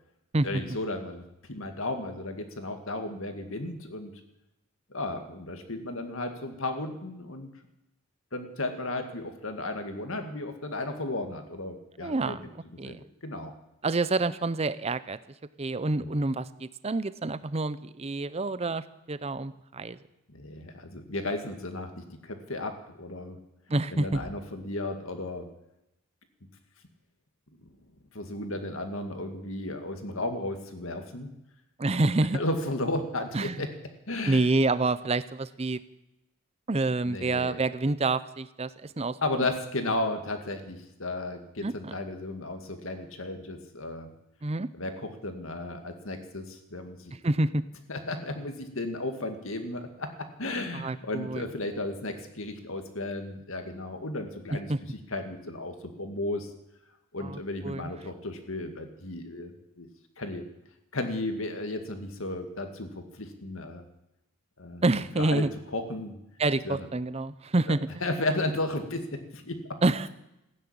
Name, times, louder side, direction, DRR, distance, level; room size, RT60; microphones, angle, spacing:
voice 1, 0.4-1.2 1.5-4.1 4.9-7.5 8.3-12.4 12.8-13.0 13.2-13.5 16.0-16.1 20.3-23.4 23.9-25.5 27.6-27.7 28.1-31.3 32.2-33.7 34.1-34.5 37.0-37.6 39.2-44.1 44.8-47.0 47.9-56.5 57.1-59.9 60.2-60.4 60.9-62.9 63.2-63.8 64.6-64.8 65.2-65.5 65.7-66.2 66.6-66.9 67.7-67.8 68.0-69.8, left 2 dB, 65° left, 6 dB, 2.1 m, -34 dB
voice 2, 12.0-12.5 12.8-13.0 13.8-15.2 15.6-20.0 23.7-24.2 31.8-32.4 33.3-33.6 34.3-35.8 36.7-38.7 39.0-39.5 41.6-41.9 44.4-44.7 47.2-47.6 50.7-51.5 54.5-54.8 57.2-57.9 64.8-65.5 66.4-67.8 69.8-70.1, right 2 dB, 30° right, 15 dB, 0.6 m, -28 dB
16.0 x 9.8 x 8.7 m, 0.88 s
head